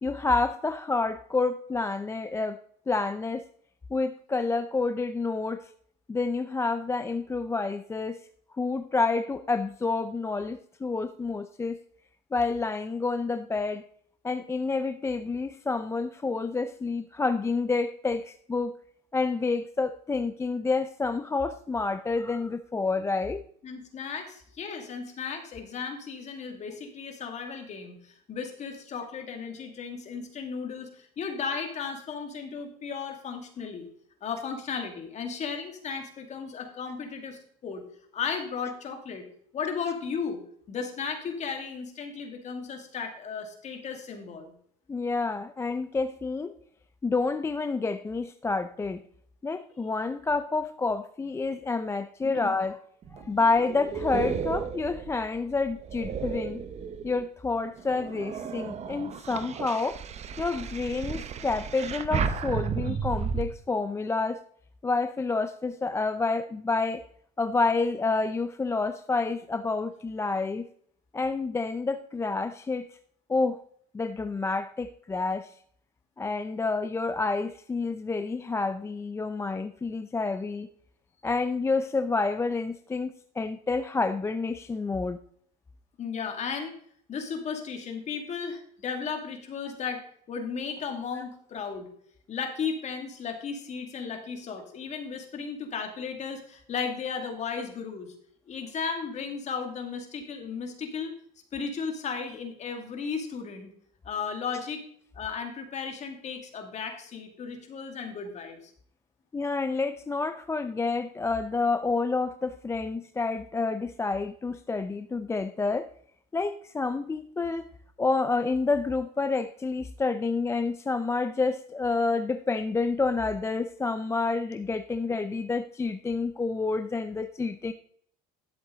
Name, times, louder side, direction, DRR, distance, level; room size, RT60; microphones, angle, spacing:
voice 1, 0.0-2.6 2.9-3.5 3.9-5.7 6.1-8.2 8.6-11.8 12.3-13.8 14.2-18.7 19.1-23.4 44.9-46.5 47.0-49.0 49.4-52.8 53.1-56.6 57.0-60.0 60.4-64.4 64.8-67.0 67.4-70.7 71.1-72.9 73.3-73.6 73.9-75.5 76.2-80.7 81.2-85.2 91.1-91.2 109.3-115.9 116.3-117.7 118.0-127.7, left 3 dB, 15° left, 10 dB, 0.5 m, -29 dB
voice 2, 23.6-33.9 34.2-37.8 38.1-39.2 39.5-40.4 40.7-44.5 52.2-52.6 86.0-86.7 87.1-91.9 92.3-98.1 98.5-101.1 101.5-103.7 104.0-104.8 105.1-108.7, left 5 dB, 40° left, 4 dB, 2.5 m, -35 dB
sound 1, 53.0-57.3 57.8-63.4, right 6 dB, 35° right, 0.9 m, -33 dB
12.0 x 7.7 x 3.9 m, 0.62 s
cardioid pair, 120°, 19 cm